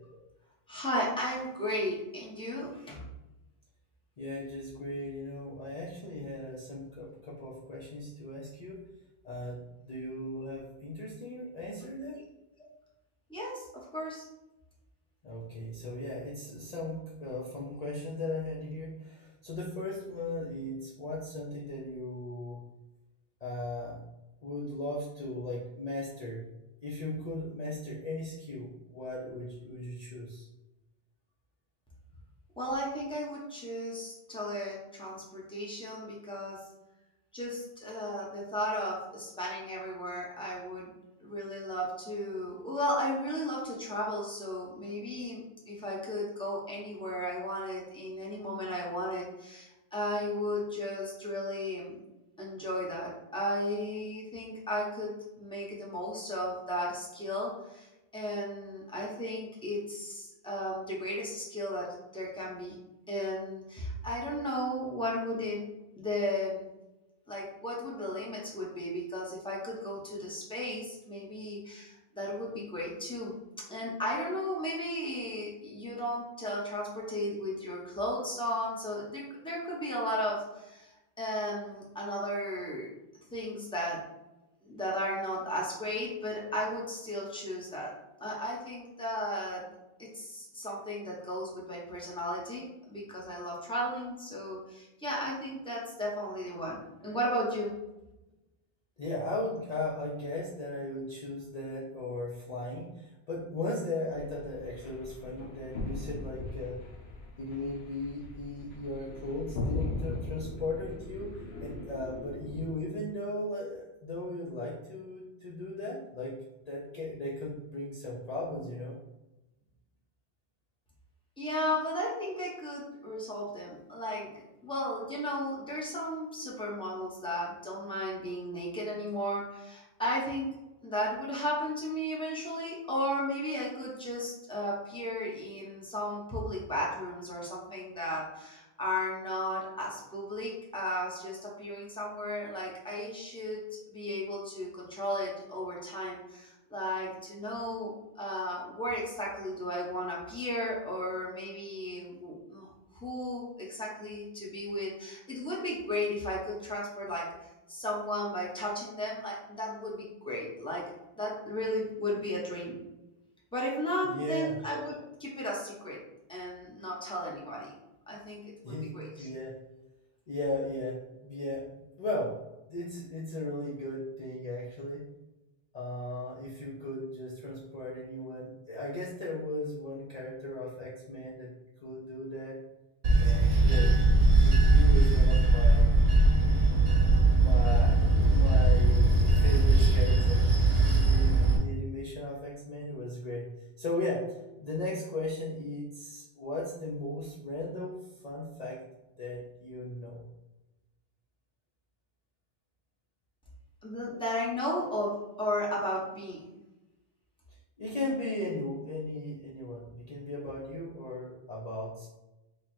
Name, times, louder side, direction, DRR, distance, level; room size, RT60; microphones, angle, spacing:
voice 1, 0.7-3.1 13.3-14.3 16.1-16.2 32.6-36.6 37.3-40.9 41.2-52.0 52.4-61.9 62.1-62.8 63.1-65.6 66.0-66.7 67.3-73.3 73.7-80.9 81.2-82.9 83.3-84.0 84.6-87.9 88.2-89.7 90.0-97.7 121.4-124.4 124.6-130.5 130.8-160.8 161.2-162.8 163.5-166.0 166.3-167.7 168.1-169.3 203.8-206.5, left 1 dB, 5° left, -4 dB, 0.9 m, -35 dB
voice 2, 4.2-8.8 9.2-12.2 15.2-22.6 23.4-24.0 24.4-26.4 26.8-30.5 99.0-106.8 107.4-116.3 116.7-118.9 164.0-164.6 168.6-169.5 170.3-172.4 172.7-175.0 175.7-181.5 181.8-182.6 183.2-185.9 187.3-193.5 193.8-198.0 198.2-198.8 199.2-200.2 207.8-212.1, left 2 dB, 45° left, -5 dB, 0.6 m, -37 dB
sound 1, 104.1-112.8, left 2 dB, 80° left, 0.9 m, -39 dB
Bell / Train, 183.0-191.6, right 2 dB, 70° right, 0.9 m, -21 dB
3.2 x 2.4 x 4.3 m, 0.97 s
omnidirectional pair, 1.1 m